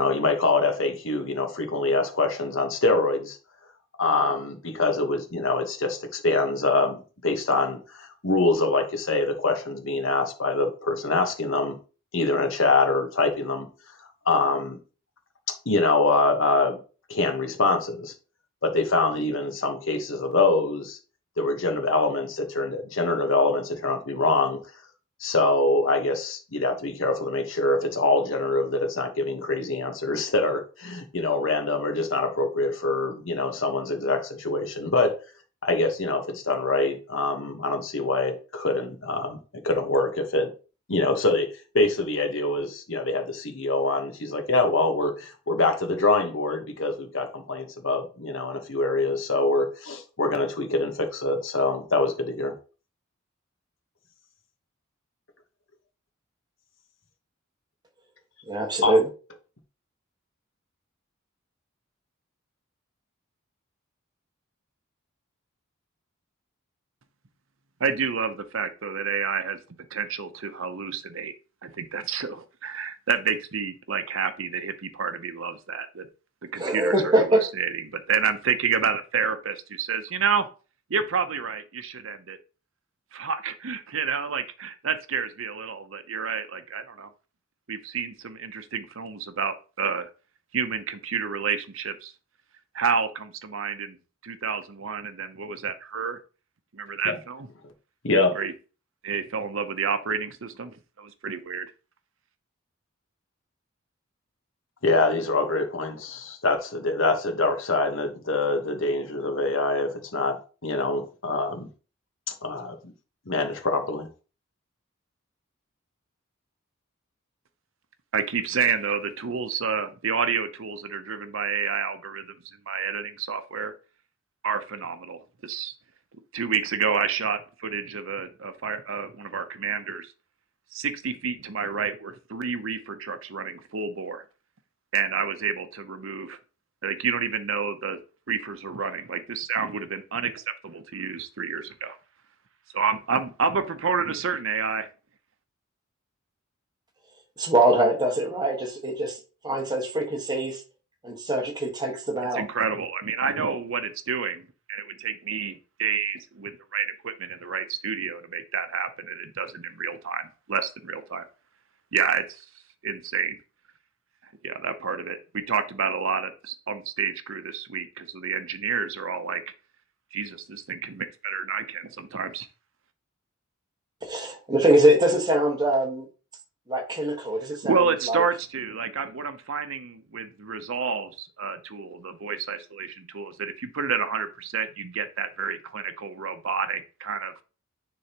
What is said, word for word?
know, you might call it F A Q, you know, frequently asked questions on steroids, um, because it was, you know, it's just expands uh, based on rules of, like you say, the questions being asked by the person asking them, either in a chat or typing them, um, you know, uh, uh, canned responses. But they found that even in some cases of those, there were generative elements that turned generative elements that turned out to be wrong. So I guess you'd have to be careful to make sure if it's all generative that it's not giving crazy answers that are, you know, random or just not appropriate for, you know, someone's exact situation. But I guess, you know, if it's done right, um, I don't see why it couldn't um, it couldn't work if it, you know. So they basically the idea was, you know, they had the C E O on, and she's like, yeah, well, we're we're back to the drawing board because we've got complaints about, you know, in a few areas, so we're we're going to tweak it and fix it. So that was good to hear. Yeah, absolutely. I do love the fact, though, that A I has the potential to hallucinate. I think that's so. That makes me like happy. The hippie part of me loves that. That the computers are hallucinating. But then I'm thinking about a therapist who says, you know, you're probably right. You should end it. Fuck. You know, like that scares me a little. But you're right. Like I don't know. We've seen some interesting films about uh, human-computer relationships. HAL comes to mind in two thousand one, and then what was that, Her? Remember that film? Yeah. Where he, he fell in love with the operating system? That was pretty weird. Yeah, these are all great points. That's the that's the dark side and the the, the dangers of A I if it's not, you know, um, uh, managed properly. I keep saying, though, the tools, uh, the audio tools that are driven by A I algorithms in my editing software are phenomenal. This two weeks ago, I shot footage of a, a fire, uh, one of our commanders. sixty feet to my right were three reefer trucks running full bore. And I was able to remove, like, you don't even know the reefers are running. Like, this sound would have been unacceptable to use three years ago. So I'm, I'm, I'm a proponent of certain A I. It's wild how it does it, right? It just it just finds those frequencies and surgically takes them out. It's incredible. I mean, I know what it's doing, and it would take me days with the right equipment in the right studio to make that happen, and it does it in real time, less than real time. Yeah, it's insane. Yeah, that part of it. We talked about a lot at, on the stage crew this week because the engineers are all like, Jesus, this thing can mix better than I can sometimes. And the thing is, it doesn't sound... Um... like clinical. Does it sound well, it like... starts to like I'm, what I'm finding with Resolve's uh, tool, the voice isolation tool, is that if you put it at one hundred percent, you get that very clinical, robotic kind of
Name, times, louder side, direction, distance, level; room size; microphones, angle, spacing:
voice 1, 0.0-3.4 4.0-11.8 12.1-13.7 14.2-14.8 15.5-16.8 17.1-18.1 18.6-21.0 21.4-24.6 25.2-35.1 35.6-39.4 39.6-40.5 40.9-52.5 58.8-59.0 97.0-97.2 98.0-98.4 104.8-110.4 110.6-111.7 112.3-112.8 113.3-114.1, left 3 dB, 70° left, 1.3 m, -24 dB
voice 2, 58.5-59.1 76.6-77.5 147.4-149.2 149.4-150.6 151.0-152.4 174.0-176.1 176.7-178.2, right 1 dB, 20° right, 1.4 m, -23 dB
voice 3, 67.8-69.6 69.9-71.3 71.6-76.1 76.5-80.5 80.9-82.4 83.1-87.1 87.7-90.1 90.5-92.1 92.7-94.0 94.2-96.2 96.7-97.5 98.3-98.5 99.0-101.7 118.1-122.3 122.7-123.7 124.4-125.7 126.3-130.1 130.7-134.2 134.9-136.4 136.8-138.0 138.3-142.0 142.7-144.9 152.3-154.4 154.7-161.2 161.9-162.5 162.8-163.4 164.4-169.4 170.1-172.5 177.6-187.3, right 6 dB, 75° right, 0.7 m, -29 dB
9.8 x 3.9 x 3.0 m
head